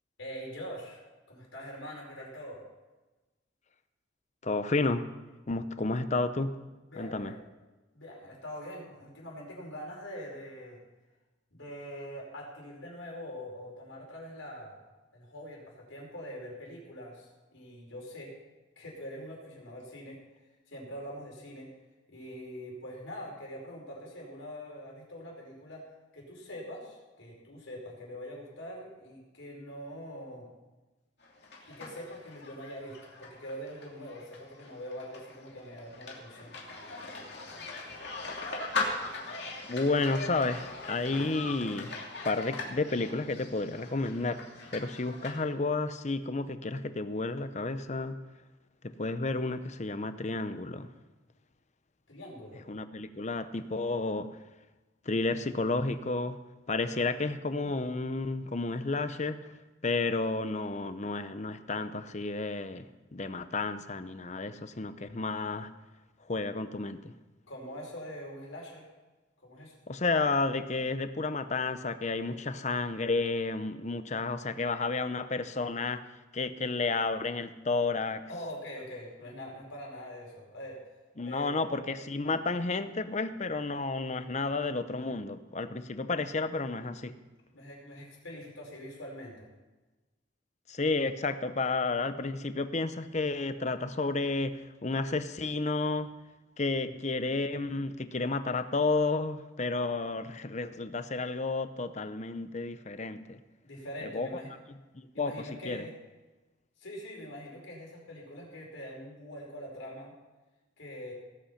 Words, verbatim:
Hey Josh, ¿cómo estás, hermano? ¿Qué tal todo? Todo fino. ¿Cómo, cómo has estado tú? Bien, Cuéntame. bien. Bien, he estado bien. Últimamente con ganas de, de, de adquirir de nuevo o, o tomar otra vez la, el hobby, el pasatiempo de ver películas. Y yo sé que tú eres un aficionado al cine. Siempre hablamos de cine. Y pues nada, quería preguntarte si alguna has visto una película que tú sepas, que tú sepas que me vaya a gustar y que no. Y que sepas que yo no haya visto, porque quiero ver algo nuevo. Hace rato que no veo algo así como que me llame la atención. Bueno, sabes, hay un par de, de películas que te podría recomendar, pero si buscas algo así como que quieras que te vuele la cabeza, te puedes ver una que se llama Triángulo. Es Triángulo. una película tipo thriller psicológico. Pareciera que es como un, como un slasher, pero no, no es, no es tanto así de, de matanza ni nada de eso, sino que es más juega con tu mente. ¿Cómo eso de un slasher? ¿Cómo es eso? O sea, de que es de pura matanza, que hay mucha sangre, mucha, o sea, que vas a ver a una persona que, que le abren el Oh, tórax. ok, ok. No es, na- no es para nada de eso. Eh, No, eh, no, porque sí matan gente, pues, pero no, no es nada del otro mundo. Al principio pareciera, pero no es así. no es, no es explícito así visualmente. Sí, exacto. Pa- al principio piensas que trata sobre un asesino que quiere, mm, que quiere matar a todos, pero resulta ser algo totalmente diferente. Te Diferente, me puedo contar imagino. un un poco Imagino si quieres. que. Sí, sí, me imagino que es de esas películas que te dan un vuelco a la trama.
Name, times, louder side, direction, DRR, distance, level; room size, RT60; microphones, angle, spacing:
voice 1, 0.2-1.0 1.3-2.6 6.9-7.4 7.9-10.8 11.5-14.8 15.1-18.3 18.7-20.2 20.7-21.7 22.1-25.8 26.1-30.5 31.6-36.6 52.1-52.6 56.8-57.0 67.5-68.9 69.4-69.7 78.3-80.8 81.2-81.6 87.5-89.5 96.6-97.0 103.6-104.5 105.1-105.9 106.8-110.1 110.8-111.1, equal, 80° left, -2 dB, 5.0 m, -43 dB
voice 2, 4.4-5.1 5.5-6.5 7.0-7.3 39.7-41.9 42.2-48.2 48.8-50.9 52.7-54.3 55.1-56.4 56.7-59.5 59.8-62.9 63.1-65.7 66.3-67.1 69.9-76.0 76.3-78.2 81.2-87.2 90.7-96.1 96.6-103.4 104.1-104.3 105.2-105.3 105.6-105.8, left 3 dB, 35° left, 11 dB, 0.7 m, -31 dB
sound 1, 31.2-45.4, left 3 dB, 55° left, 2.8 m, -40 dB
18.0 x 8.8 x 5.8 m, 1.2 s
head